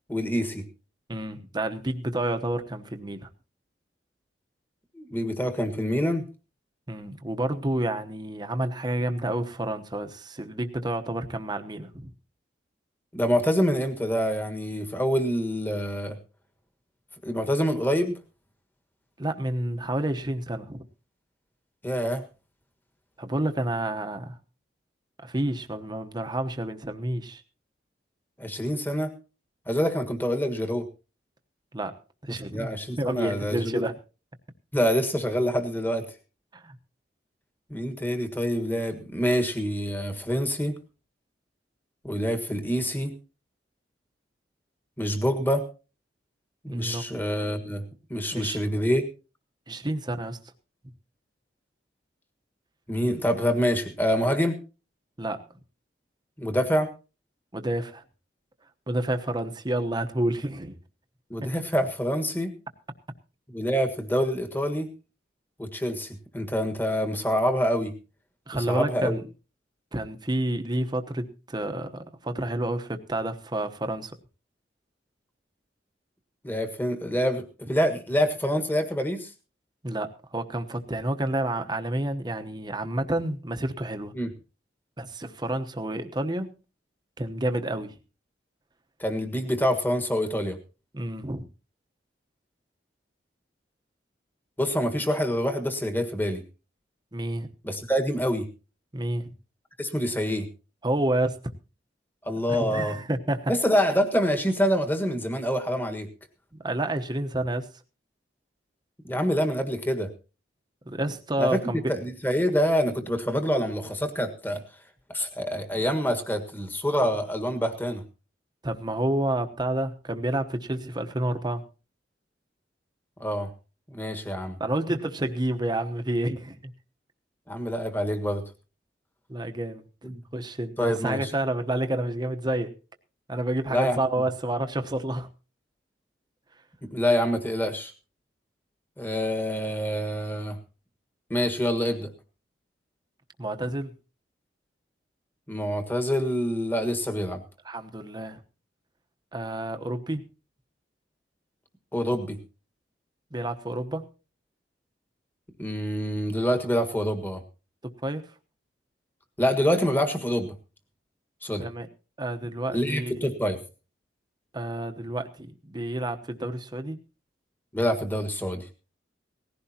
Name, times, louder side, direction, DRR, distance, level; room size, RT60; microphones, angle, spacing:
voice 1, 0.1-0.6 4.9-6.2 13.1-16.1 17.2-18.2 21.8-22.2 28.4-29.1 29.7-30.8 32.5-33.8 34.7-36.0 37.7-40.7 42.0-43.1 45.0-45.6 46.6-47.8 48.1-49.0 52.9-54.6 56.4-56.9 61.3-62.5 63.5-64.9 65.6-67.9 68.7-69.2 76.4-79.3 84.1-84.3 89.0-90.6 94.6-96.4 97.6-98.4 99.8-100.5 102.2-102.9 103.5-106.1 109.0-110.1 111.4-111.5 111.9-114.6 115.1-118.0 123.2-123.5 123.9-124.6 127.5-128.4 130.8-131.3 133.7-134.0 136.8-137.9 139.0-140.6 141.3-142.1 145.5-147.4 151.9-152.4 155.6-157.4 159.4-160.5 161.4-161.6 162.7-163.6 167.7-168.6, equal, 10° left, 7 dB, 1.6 m, -26 dB
voice 2, 1.1-3.3 6.9-12.1 19.2-20.8 23.2-24.4 25.2-27.4 31.7-32.0 32.2-32.7 33.0-34.0 36.5-36.8 46.7-47.0 48.3-48.6 49.7-50.4 55.2-55.6 57.5-58.0 58.9-60.8 68.5-69.3 69.9-74.1 79.8-84.1 85.0-86.5 87.2-88.0 90.9-91.5 97.1-97.5 98.9-99.3 100.8-101.4 102.5-103.5 106.6-107.7 110.9-111.8 118.6-121.7 124.6-126.7 129.3-129.8 130.3-132.7 133.3-135.3 143.4-143.9 147.6-148.4 149.3-150.2 153.3-154.1 158.0-158.3 161.6-161.9 162.2-163.2 164.5-167.0, right 1 dB, 25° right, 8 dB, 1.0 m, -29 dB
18.5 x 15.5 x 2.9 m, 0.33 s
head